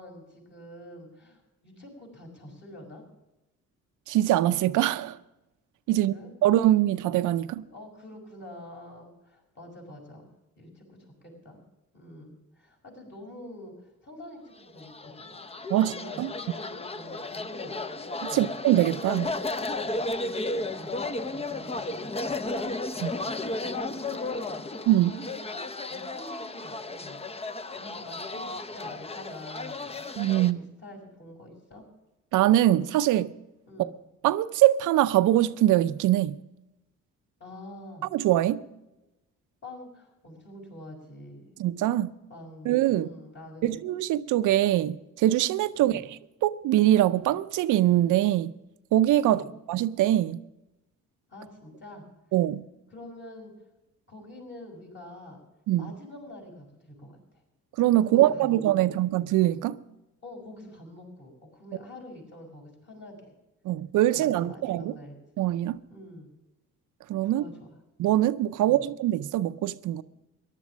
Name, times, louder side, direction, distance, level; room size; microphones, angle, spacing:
voice 1, 0.0-3.0 5.9-6.3 7.4-11.6 11.9-15.4 15.7-18.6 20.1-24.6 24.9-25.6 25.9-27.3 27.6-31.9 33.7-33.9 37.4-38.1 39.6-41.5 42.3-43.8 45.7-46.0 49.2-49.5 51.3-52.0 52.9-53.5 54.1-55.4 55.8-57.2 58.0-58.6 60.2-63.2 64.1-65.2 65.9-66.3 67.2-67.8 68.6-68.9, left 1 dB, 40° left, 6.0 m, -46 dB
voice 2, 4.1-5.2 5.9-6.1 6.4-7.6 15.7-16.3 18.2-19.3 23.0-23.1 24.9-25.1 30.2-30.6 32.3-33.3 33.8-33.9 34.2-36.4 38.1-38.6 41.6-42.1 42.7-43.1 43.6-46.0 46.4-48.5 48.9-49.4 49.7-50.4 52.3-52.7 55.7-55.9 57.8-59.8 63.6-65.0 65.4-65.8 67.1-67.4 68.0-70.0, right 13 dB, 85° right, 0.6 m, -23 dB
sound 1, 14.7-30.5, left 2 dB, 20° left, 0.7 m, -34 dB
15.0 x 11.0 x 6.1 m
cardioid pair, 90°, 30 cm